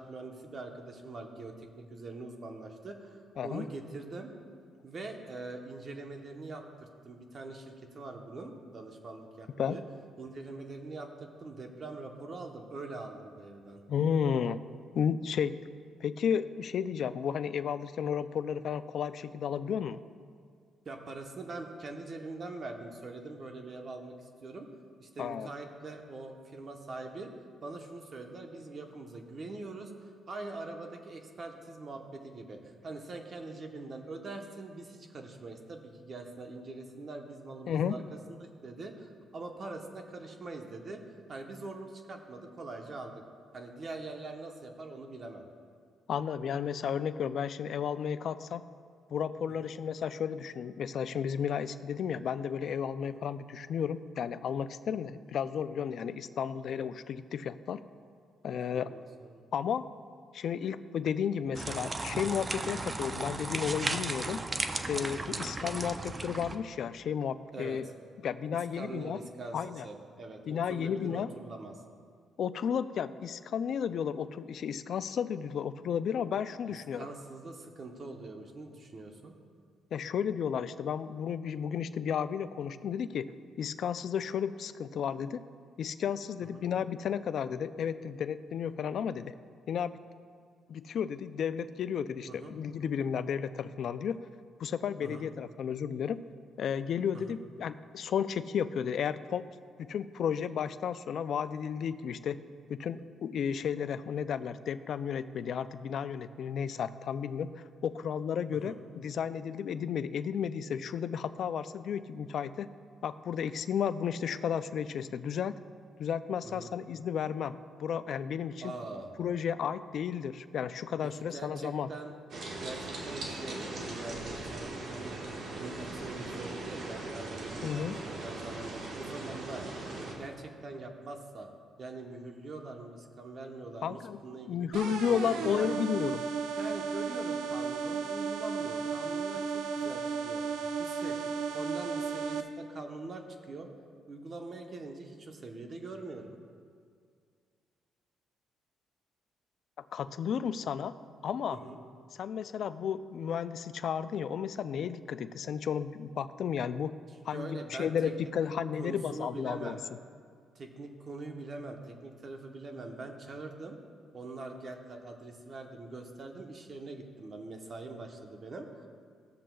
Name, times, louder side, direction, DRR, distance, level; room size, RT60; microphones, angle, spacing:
voice 1, 0.0-4.3 4.8-6.6 7.0-9.8 10.2-13.8 20.8-24.7 25.0-27.3 27.6-41.0 41.3-43.2 43.5-45.4 49.6-49.7 53.1-53.2 58.7-59.4 65.2-65.4 67.5-67.8 68.7-71.8 77.0-79.4 86.5-86.6 92.3-92.5 95.0-95.2 97.1-97.4 108.5-108.8 116.4-116.7 118.6-119.1 121.0-122.1 122.5-125.2 125.6-129.7 130.2-131.5 131.8-135.7 136.6-141.2 141.5-143.7 144.1-146.4 151.5-151.8 157.3-159.8 160.5-163.8 164.1-168.8, right 3 dB, 45° right, 4 dB, 0.9 m, -43 dB
voice 2, 13.9-14.6 14.9-15.5 16.0-20.0 25.2-25.5 37.7-38.0 46.1-48.6 49.1-57.8 58.4-58.9 59.5-59.8 60.3-64.4 64.9-67.9 68.2-69.2 69.5-69.9 70.5-71.3 72.4-77.1 79.9-83.3 83.6-85.4 85.8-89.3 89.7-89.9 90.7-94.2 94.6-96.2 96.6-99.5 99.8-102.4 102.7-107.5 107.8-112.7 113.0-115.5 116.0-118.7 119.2-121.9 127.6-128.0 133.8-134.2 134.5-136.2 149.8-150.9 151.2-151.6 152.2-156.9 157.2-159.8, left 8 dB, 65° left, 13 dB, 0.3 m, -33 dB
Sonicsnaps-OM-FR-ontaine-eau, 61.5-66.6, right 2 dB, 30° right, 0.5 m, -35 dB
sound 1, 122.3-130.1, right 2 dB, 70° right, 1.5 m, -40 dB
sound 2, 134.7-142.4, right 5 dB, 85° right, 0.6 m, -34 dB
15.5 x 7.4 x 2.3 m, 2.1 s
cardioid pair, 90°, 0 cm